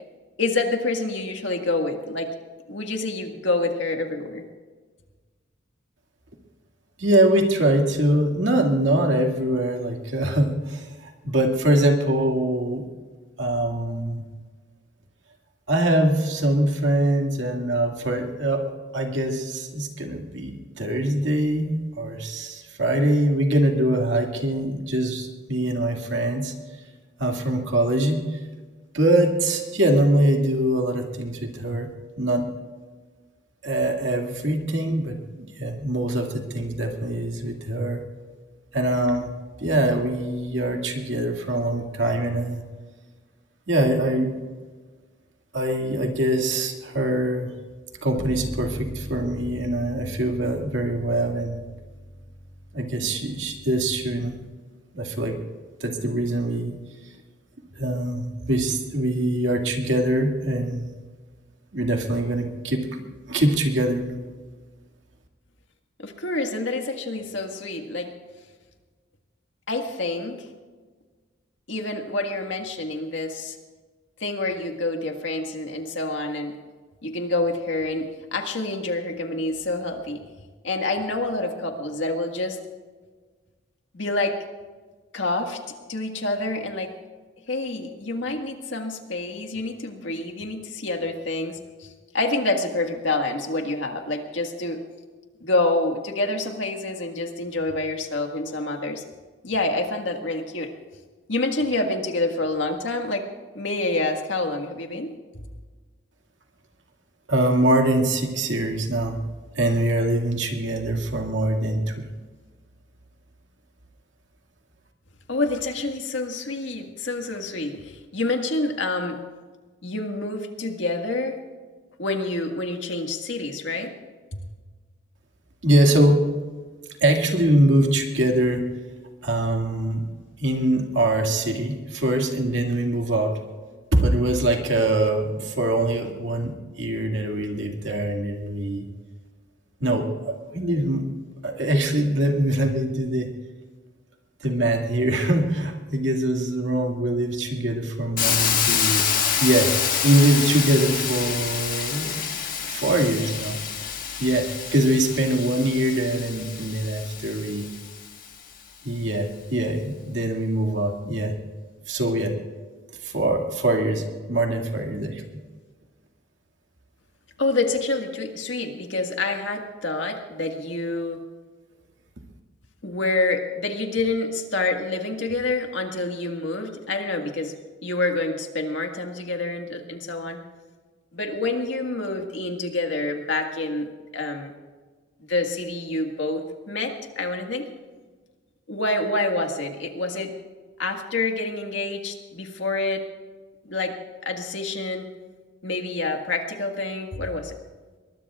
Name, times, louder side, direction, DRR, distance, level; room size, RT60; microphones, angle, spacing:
voice 1, 0.4-2.3 2.7-4.4 66.0-68.1 69.7-70.5 71.7-73.6 74.2-76.6 77.0-80.2 80.6-82.6 83.9-84.4 85.1-86.9 87.5-94.8 95.4-99.0 99.4-100.7 101.3-103.2 103.5-105.1 115.3-119.2 119.8-121.4 122.0-123.9 124.3-124.4 167.4-171.2 172.8-177.5 177.8-180.4 181.1-184.5 185.3-187.7 188.7-190.3 190.8-193.0 193.6-194.0 194.2-195.1 195.6-197.6, left 2 dB, 80° left, 3 dB, 1.8 m, -27 dB
voice 2, 7.0-10.9 11.2-12.8 13.4-14.2 15.7-26.5 27.2-28.4 28.9-31.9 32.2-32.5 33.6-38.0 38.7-39.3 39.6-42.6 43.7-44.3 45.5-47.5 48.0-51.6 52.7-54.4 54.9-55.4 55.8-56.8 57.8-60.9 61.7-62.9 63.3-64.1 107.3-109.2 109.5-112.1 125.6-126.2 127.0-128.6 129.2-130.0 130.4-133.4 133.9-138.9 139.8-141.0 141.4-143.3 144.4-149.1 149.4-149.7 150.0-152.3 152.6-153.6 154.2-154.4 154.7-157.7 158.8-161.3 161.9-162.3 163.0-165.2, right 1 dB, 85° right, 2 dB, 2.2 m, -23 dB
Bass guitar, 48.2-54.4, equal, 5° left, 1.0 m, -39 dB
Hiss, 148.2-158.1, left 8 dB, 45° left, 1.6 m, -27 dB
22.5 x 20.5 x 2.4 m, 1.4 s
head